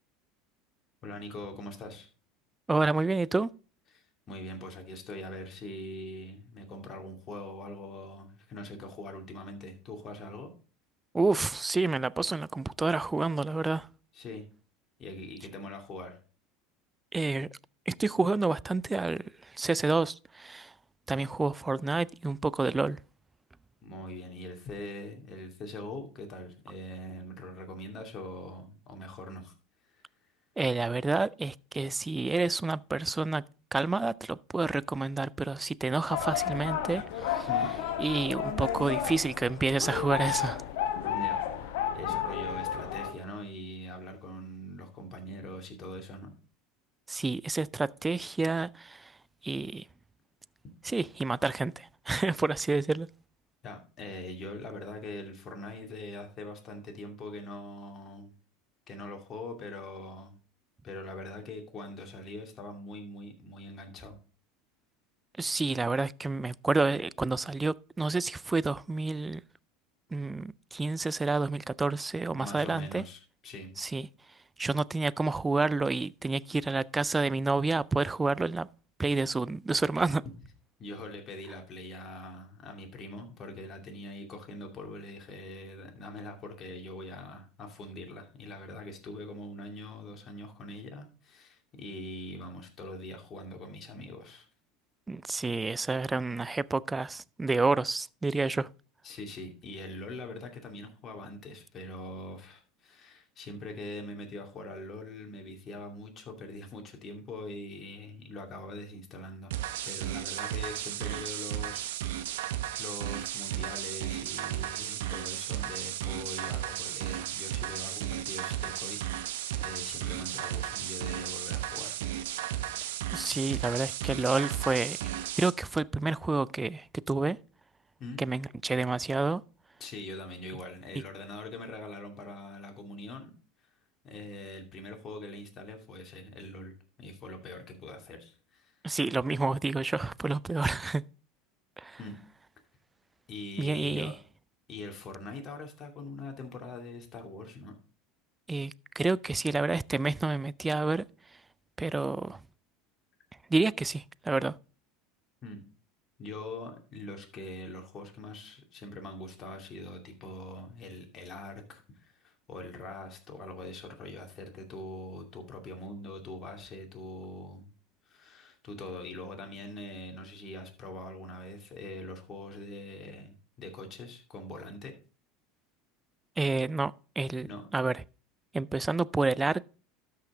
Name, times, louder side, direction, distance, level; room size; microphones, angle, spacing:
voice 1, 1.0-2.1 3.9-10.5 14.1-14.4 15.0-16.2 23.8-29.5 29.8-30.0 37.5-37.7 41.0-41.4 41.9-46.3 53.6-58.3 58.9-60.4 60.8-64.2 72.3-73.7 80.8-94.5 99.0-109.5 109.8-112.5 112.8-122.0 128.0-128.2 129.8-133.3 134.0-138.8 142.0-142.2 143.3-144.2 144.7-147.7 155.4-155.6 156.2-167.7 168.1-174.9 177.4-177.7, left 1 dB, 40° left, 2.5 m, -43 dB
voice 2, 2.7-3.5 11.1-13.9 17.1-17.5 17.9-20.7 21.1-23.0 30.6-33.4 33.7-37.5 38.0-40.6 47.1-49.1 49.4-49.9 50.8-53.1 65.4-69.4 70.1-73.0 73.8-74.1 74.6-78.7 79.0-80.2 95.1-98.7 123.1-125.1 125.4-127.4 128.2-129.4 138.8-141.0 141.8-142.0 143.6-144.1 148.5-151.0 151.8-152.4 153.5-154.5 176.4-178.0 178.5-179.6, right 3 dB, 15° right, 0.3 m, -29 dB
sound 1, 36.1-43.1, left 9 dB, 70° left, 1.0 m, -32 dB
sound 2, 109.5-125.5, right 12 dB, 70° right, 0.8 m, -34 dB
12.5 x 5.7 x 3.7 m
hypercardioid pair, 80°, 0 cm